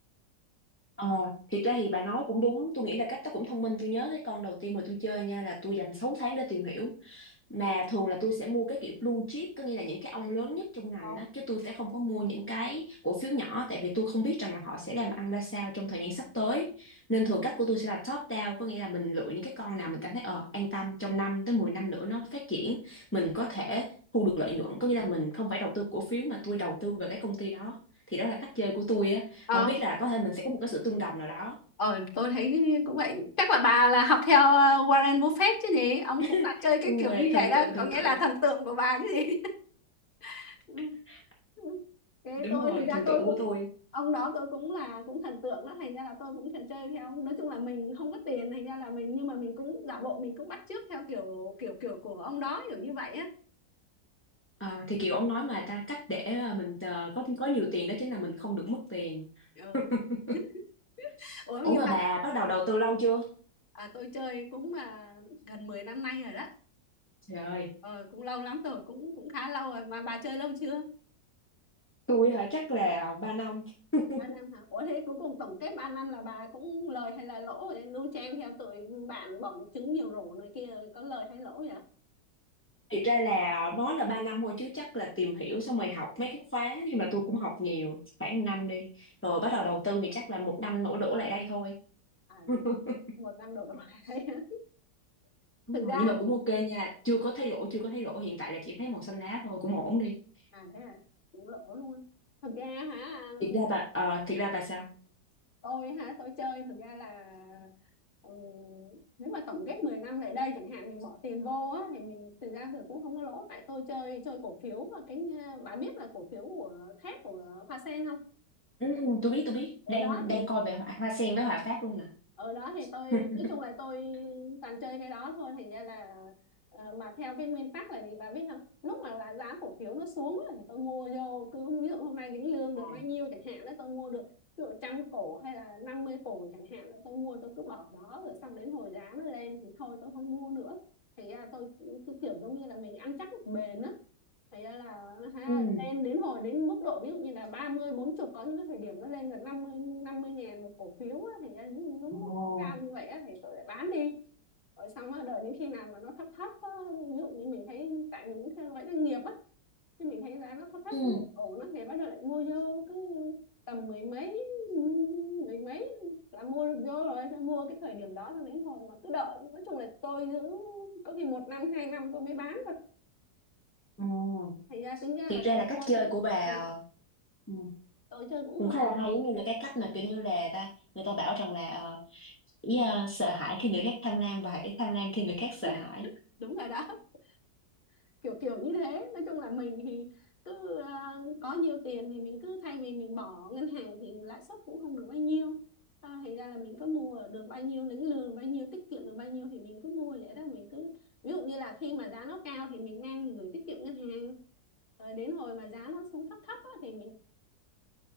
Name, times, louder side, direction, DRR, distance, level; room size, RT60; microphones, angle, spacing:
voice 1, 1.0-23.9 24.1-27.8 28.1-31.6 36.2-36.5 36.8-38.2 41.1-41.2 42.4-43.7 54.6-59.2 59.7-60.4 61.2-63.3 67.3-67.7 72.1-73.6 73.9-74.4 82.9-91.7 92.5-92.9 95.7-100.1 103.4-104.9 118.8-122.1 123.1-123.4 132.8-133.0 145.5-145.8 152.1-152.7 160.9-161.2 174.0-174.6 175.3-176.8 177.5-177.7 178.6-180.7 180.9-182.3 182.6-186.1, equal, 10° left, -3 dB, 0.5 m, -31 dB
voice 2, 31.8-39.5 40.2-40.9 41.6-41.8 42.2-43.4 43.9-53.3 59.6-59.9 61.0-62.0 63.8-66.5 67.8-70.9 74.2-81.8 92.3-92.6 93.2-94.6 95.7-96.1 100.5-101.0 101.3-102.0 102.4-103.6 105.6-107.7 108.2-118.2 119.9-120.5 122.4-126.3 126.7-134.2 134.6-140.8 141.2-143.9 144.5-152.3 152.6-154.1 154.8-159.3 160.0-163.3 163.7-172.8 174.7-175.4 175.8-175.9 176.5-176.6 178.1-178.8 186.4-187.0 188.2-190.1 190.5-195.6 196.0-200.9 201.2-204.4 205.0-207.1, left 3 dB, 35° left, 1 dB, 1.1 m, -34 dB
7.8 x 5.1 x 2.7 m, 0.42 s
omnidirectional pair, 1.9 m